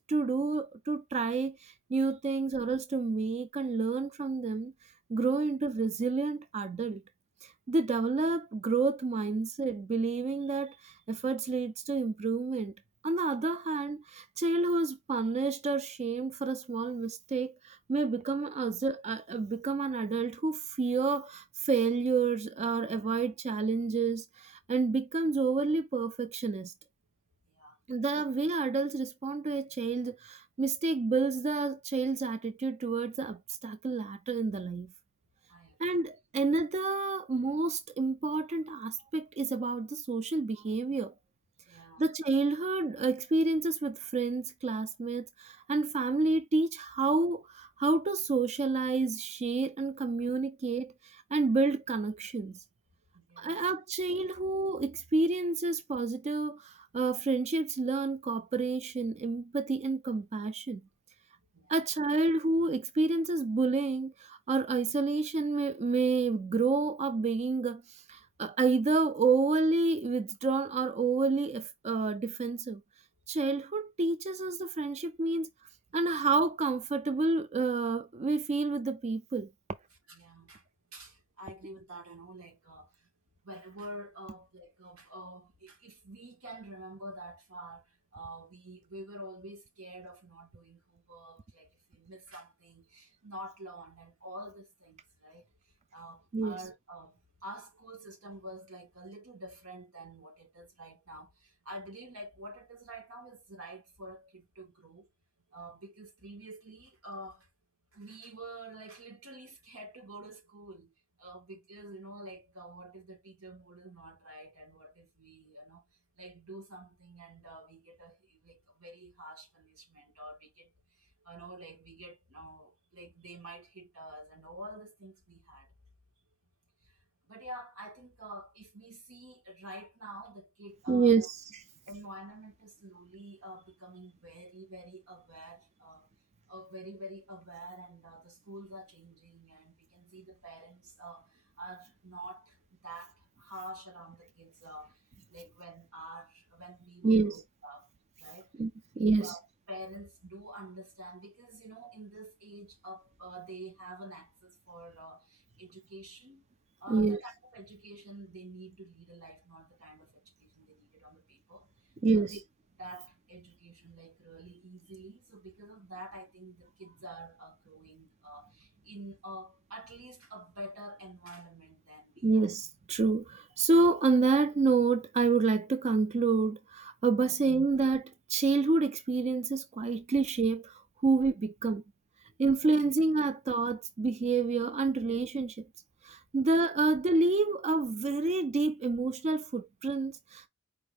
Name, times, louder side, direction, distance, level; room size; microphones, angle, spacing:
voice 1, 0.1-4.7 5.1-7.0 7.4-12.7 13.0-26.7 27.9-34.9 35.8-41.1 42.0-52.5 53.4-60.8 61.7-72.8 73.3-75.5 75.9-79.5 96.3-96.6 130.9-131.4 147.0-147.4 148.6-148.7 149.0-149.4 156.9-157.2 162.0-162.4 172.2-181.8 182.4-185.7 186.0-190.5, right 3 dB, 30° right, 0.4 m, -29 dB
voice 2, 35.5-36.0 41.7-42.0 53.1-53.7 61.5-61.7 80.1-80.6 80.9-83.1 83.4-87.9 88.1-95.5 95.9-105.1 105.5-107.5 107.9-110.9 111.2-115.8 116.2-120.7 121.2-125.7 127.2-131.3 131.9-136.1 136.5-145.0 145.3-147.9 148.2-148.5 149.0-149.4 149.7-156.4 156.8-161.7 162.1-162.4 162.7-172.5 177.2-177.4 182.5-182.8, right 1 dB, 90° right, 2.1 m, -48 dB
4.8 x 2.5 x 3.4 m
head